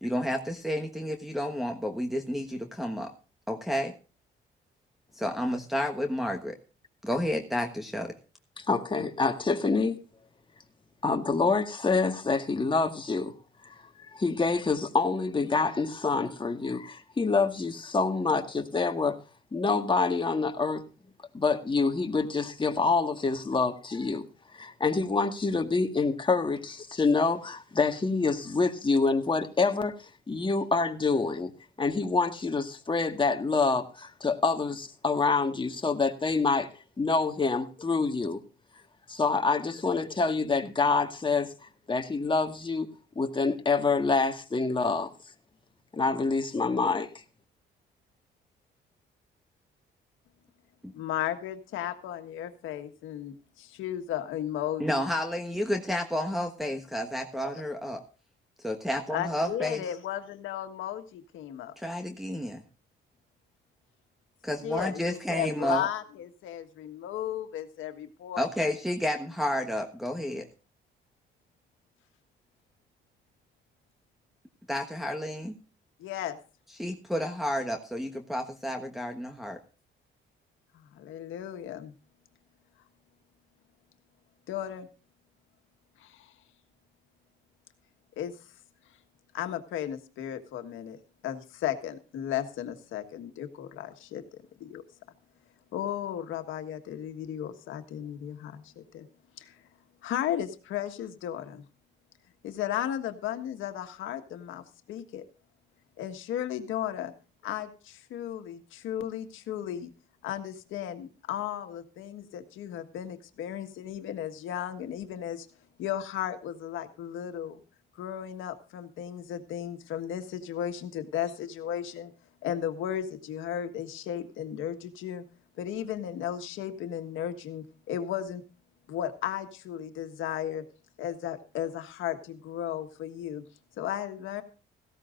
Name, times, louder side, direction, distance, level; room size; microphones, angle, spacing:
voice 1, 0.0-3.1 3.5-3.9 5.1-6.6 7.0-8.1 50.8-50.9 54.8-58.0 58.6-59.8 61.8-62.6 64.4-65.9 68.4-70.5 74.7-75.5 76.8-79.6, equal, ahead, 1.3 m, -31 dB
voice 2, 8.6-10.0 11.0-13.3 13.6-13.8 14.1-19.2 19.5-20.8 21.3-24.3 24.5-31.5 31.8-36.7 37.0-38.4 39.1-41.5 41.9-45.1 45.9-47.1, left 4 dB, 25° left, 1.7 m, -27 dB
voice 3, 50.9-55.1 59.1-61.7 64.6-68.5 76.0-76.4 80.7-81.9 84.5-84.9 86.0-86.3 88.2-88.4 89.3-94.8 95.7-99.1 99.4-99.6 100.0-101.6 102.4-105.2 106.0-107.1 107.4-109.9 110.2-115.5 115.8-117.6 118.0-122.1 122.4-125.2 125.6-128.4 128.9-130.6 131.0-133.4 133.8-134.4, left 10 dB, 85° left, 1.6 m, -35 dB
17.0 x 15.0 x 2.5 m
cardioid pair, 90°, 20 cm